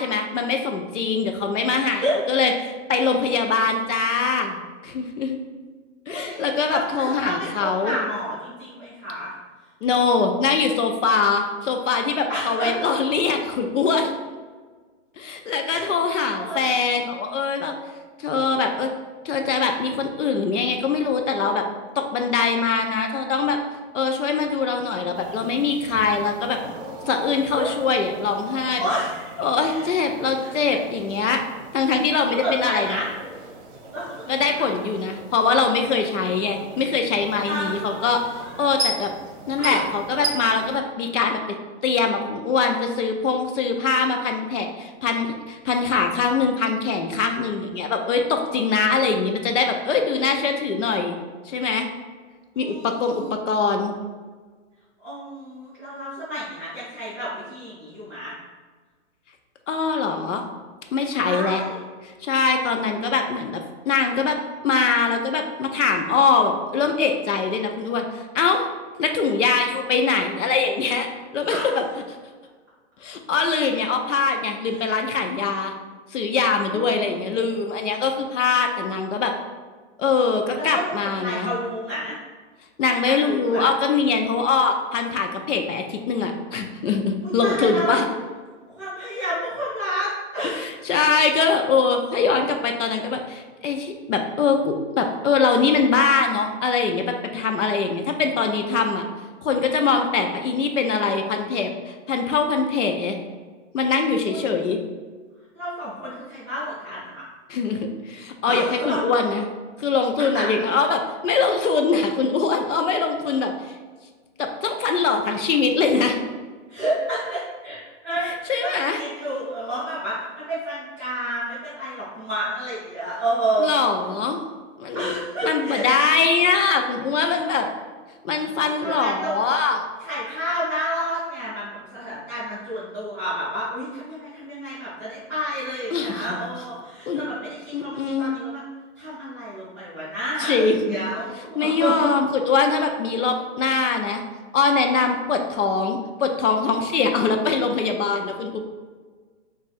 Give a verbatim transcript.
ใช่ไหมมันไม่สมจริงเดี๋ยวเขาไม่มาหาก็เลยไปโรงพยาบาลจ้า แล้วก็แบบโทรหาเขาหมอจริงๆไหมคะ no นั่งอยู่โซฟาโซฟาที่แบบเขาไว้รอเรียกคุณอ้วนแล้วก็โทรหาแฟนบอกว่าเออแบบเธอแบบเออเธอจะแบบมีคนอื่นหรือยังไงก็ไม่รู้แต่เราแบบตกบันไดมานะเธอต้องแบบเออช่วยมาดูเราหน่อยเราแบบเราไม่มีใครแล้วก็แบบสะอื้นเข้าช่วยร้องไห้แบบโอ้ยเจ็บเราเจ็บอย่างเงี้ยทั้งทั้งที่เราไม่ได้เป็นอะไรนะก็ได้ผลอยู่นะเพราะว่าเราไม่เคยใช้ไงไม่เคยใช้ไม้นี้เขาก็เออแต่แบบนั่นแหละเขาก็แบบมาแล้วก็แบบมีการแบบเตรียมแบบอ้วนจะซื้อพงซื้อผ้ามาพันแผลพันพันขาข้างหนึ่งพันแขนข้างหนึ่งอย่างเงี้ยแบบเอ้ยตกจริงนะอะไรอย่างเงี้ยมันจะได้แบบเอ้ยดูน่าเชื่อถือหน่อยใช่ไหมมีอุปกรณ์อุปกรณ์อ๋อเราเราสมัยนี้จะใช้แบบวิธีอย่างนี้อยู่ไหมอ้อเหรอไม่ใช้แล้วใช่ตอนนั้นก็แบบเหมือนแบบนางก็แบบมาแล้วก็แบบมาถามอ้อแบบเริ่มเอะใจด้วยนะคุณอ้วนเอ้าแล้วถุงยาอยู่ไปไหนอะไรอย่างเงี้ยแล้วก็แบบอ้อลืมเนี่ยอ้อพลาดไงลืมไปร้านขายยาซื้อยามาด้วยอะไรอย่างเงี้ยลืมอันนี้ก็คือพลาดแต่นางก็แบบเออก็กลับมานะนางไม่รู้อ้อก็เนียนเพราะอ้อพันผ่านกระเพกไปอาทิตย์หนึ่งอะลงทุนปะความพยายามของความรักใช่ก็เออถ้าย้อนกลับไปตอนนั้นก็แบบไอ้แบบเออกูแบบเออเรานี่มันบ้าเนาะอะไรอย่างเงี้ยแบบไปทำอะไรอย่างเงี้ยถ้าเป็นตอนนี้ทำอ่ะคนก็จะมองแต่ว่าอีนี่เป็นอะไรพันแผลพันเท่าพันแผลมันนั่งอยู่เฉยๆเราสองคนคือใครบ้าหมดกันอ่ะอ๋ออยากให้คุณอ้วนนะคือลงทุนอะไรอย่างเงี้ยอ๋อแบบไม่ลงทุนนะคุณอ้วนอ๋อไม่ลงทุนแบบแบบต้องฟันหล่อทั้งชีวิตเลยนะใช่ไหมถูกแล้วแบบว่ามันเป็นฟันกาไม่เป็นไรหรอกมาอะไรอย่างเงี้ยเออหรอมันมันบ่ได้อ่ะผมว่ามันแบบมันฟันหรอไข่ข้าวหน้ารอดไงมันสถานการณ์มันจวนตัวแบบว่าอุ้ยทำยังไงทำยังไงแบบจะได้ไปเลยอย่างเงี้ยเออแต่แบบไม่ได้คิดความคิดตอนนี้ว่าทำอะไรลงไปวะหน้าจริงไม่ยอมคุณว่าถ้าแบบมีรอบหน้านะอ้อแนะนำปวดท้องปวดท้องท้องเสียเอาแล้วไปโรงพยาบาลนะคุณปุ๊บ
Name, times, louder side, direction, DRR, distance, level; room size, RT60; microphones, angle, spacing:
voice 1, 0.0-4.6 4.8-5.4 6.1-8.0 9.8-14.1 15.2-17.7 18.2-18.9 19.2-21.6 22.0-23.6 23.9-26.6 27.1-28.8 29.4-31.4 31.7-33.0 34.3-38.2 38.6-39.1 39.5-41.4 41.8-51.2 51.5-51.9 52.6-53.9 59.7-60.4 60.9-61.6 62.0-64.4 64.6-68.0 68.3-68.7 69.0-71.1 71.3-71.8 73.0-75.7 76.1-79.3 80.0-81.5 82.8-88.1 90.4-99.0 99.4-103.2 103.7-104.8 107.5-109.5 109.8-113.5 114.4-116.2 118.2-119.0 123.6-124.4 124.8-125.2 125.4-127.7 128.2-129.8 135.9-136.4 137.1-137.2 137.7-138.3 140.4-141.0 141.6-144.2 144.5-148.6, left 5 dB, 75° left, 4 dB, 0.6 m, -22 dB
voice 2, 6.1-6.4 6.7-9.3 12.3-12.7 15.7-15.8 16.3-16.6 27.5-27.7 28.8-29.3 29.6-29.8 30.4-30.5 32.2-33.1 33.9-34.7 37.5-38.7 39.6-39.8 52.5-53.4 55.0-58.3 61.2-61.8 71.5-71.7 74.6-74.9 76.7-77.2 80.5-82.1 83.0-83.7 87.2-87.9 88.8-90.6 104.3-104.5 105.5-107.2 108.4-109.0 110.3-110.5 116.7-123.7 124.9-125.8 128.6-129.6 130.0-138.6 139.0-142.1, equal, 5° right, -16 dB, 0.4 m, -30 dB
sound 1, 25.1-40.8, right 2 dB, 45° right, 0.8 m, -37 dB
3.1 x 2.5 x 4.0 m, 1.4 s
hypercardioid pair, 160°, 37 cm